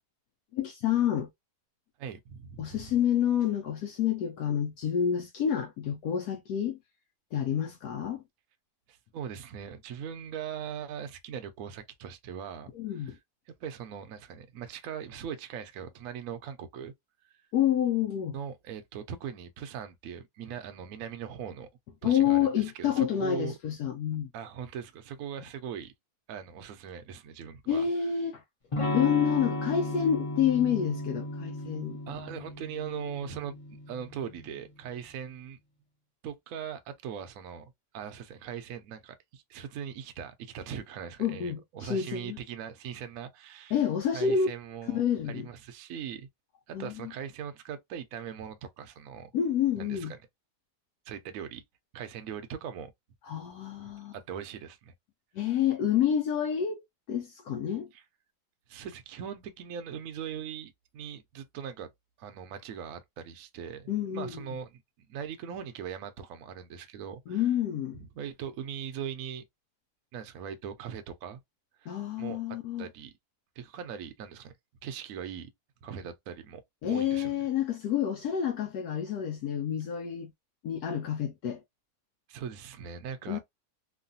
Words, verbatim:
ゆきさん、はい。おすすめの、なんかおすすめというか、あの自分が好きな旅行先ってありますか？そうですね。自分が好きな旅行先としては、うん。やっぱりその、なんですかね。まあ、近い、すごい近いですけど、隣の韓国おー、の、えっと、特にプサンっていうみな、あの、南の方の都市があるおー、んですけど、そ行ったことないです、こ、プサン。うん。あ、本当ですか。そこがすごい、あの、おすすめですね、自分えは。ー、どんな、なんか海鮮っていうイメージですけど、海鮮。ああ、本当にあの、その、あの通りで、海鮮とか、あとはその、あ、そうですね、海鮮、なんか、い普通に生きた、生きたというか、なんですかね、えーうんうん。お刺新鮮な。身的な新鮮なえ、お刺身海も鮮も食べれるの？ありますし、あとはそのうん海鮮を使った炒め物とか、その、うんうんうん。なんですかね、そういった料理、海鮮料理とかもああって美味しいですね。ー、えー、海沿いですかね？そうですね、基本的にあの海沿いにずっとなんか、あの街があったりして、うんまあその内陸の方に行けば山とかもあるんですけど、うん。うん。割と海沿いに、なんですかね、割とカフェとかあもあったあ。り、で、かなり、なんですかね、景色がいいカフェだったりもえ多いんですよね。ー、なんかすごいおしゃれなカフェがありそうですね。海沿いにあるカフェって。そうですね、なんうん。か、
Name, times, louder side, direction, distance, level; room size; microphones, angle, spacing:
voice 1, 0.5-1.3 2.6-6.8 7.3-8.2 12.7-13.2 17.5-18.4 22.0-24.3 27.7-28.4 28.9-32.0 41.2-42.4 43.7-44.5 44.9-45.5 46.7-47.1 49.3-50.1 53.3-54.2 55.3-56.8 57.1-57.9 63.9-64.4 67.3-68.0 71.9-72.9 76.8-80.3 80.6-81.6 83.3-83.4, left 9 dB, 75° left, 1.1 m, -28 dB
voice 2, 2.0-2.9 8.9-12.7 13.0-13.2 13.5-16.9 18.3-21.7 22.0-23.5 24.3-25.9 26.3-27.9 32.1-33.6 33.9-35.6 36.2-43.8 44.1-45.0 45.3-46.3 46.7-49.3 49.8-50.2 51.1-51.6 51.9-52.9 54.1-54.9 57.9-58.0 58.7-61.9 62.2-67.4 67.9-69.4 70.1-71.4 71.8-72.4 72.8-73.1 73.6-74.5 74.8-75.5 75.8-76.6 76.9-77.4 82.3-83.4, right 8 dB, 65° right, 1.0 m, -40 dB
Electric guitar / Strum, 28.7-34.4, left 2 dB, 30° left, 0.6 m, -34 dB
3.1 x 2.3 x 2.5 m
omnidirectional pair, 1.7 m